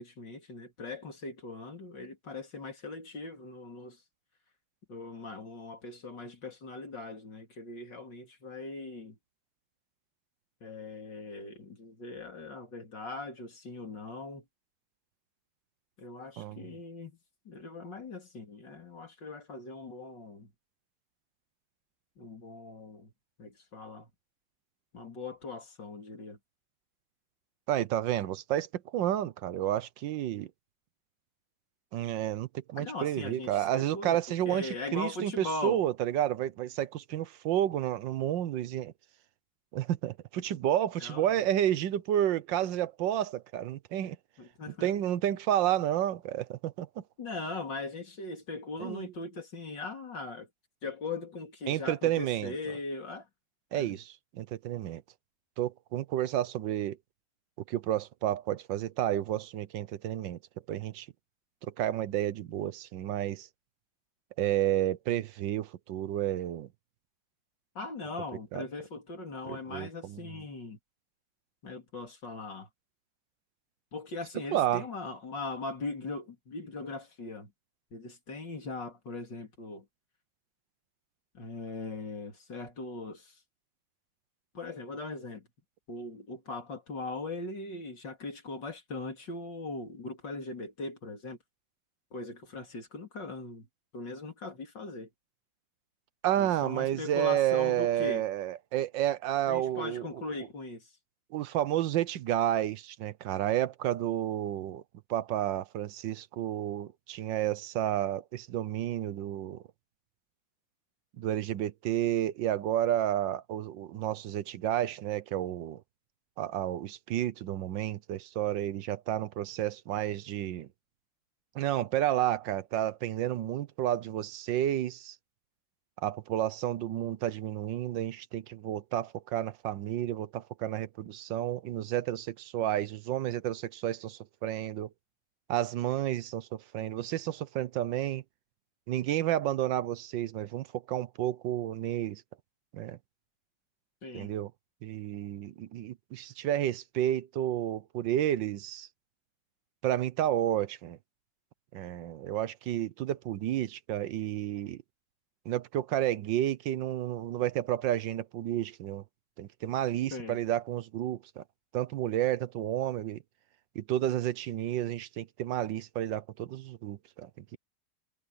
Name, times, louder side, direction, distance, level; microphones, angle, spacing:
voice 1, 0.0-4.0 4.9-9.2 10.6-14.4 16.0-17.2 17.5-20.5 22.2-23.1 23.4-24.1 24.9-26.4 32.8-35.8 41.0-41.4 44.4-44.9 47.2-50.5 50.8-53.3 53.7-54.0 67.8-70.8 71.6-72.7 73.9-77.5 77.9-79.9 81.3-83.4 84.5-85.5 85.9-91.4 92.1-93.7 93.9-95.1 96.4-98.3 99.5-100.9 144.0-144.3 160.1-160.4, left 3 dB, 70° left, 4.2 m, -40 dB
voice 2, 27.7-30.5 31.9-38.9 39.7-44.2 44.8-47.0 48.8-49.1 51.7-52.5 53.7-55.0 55.6-57.0 57.7-60.4 60.7-61.1 61.8-63.5 64.4-66.7 68.5-68.6 69.4-70.2 74.5-74.8 96.2-100.2 101.3-104.8 105.1-109.6 111.2-115.8 116.4-120.7 121.5-125.2 126.0-134.9 135.5-138.2 138.9-142.2 142.7-143.0 144.1-144.5 144.8-148.9 149.8-151.0 151.7-154.8 155.5-159.0 159.4-161.4 161.7-163.2 163.7-167.6, right 12 dB, 80° right, 1.5 m, -31 dB
omnidirectional pair, 2.0 m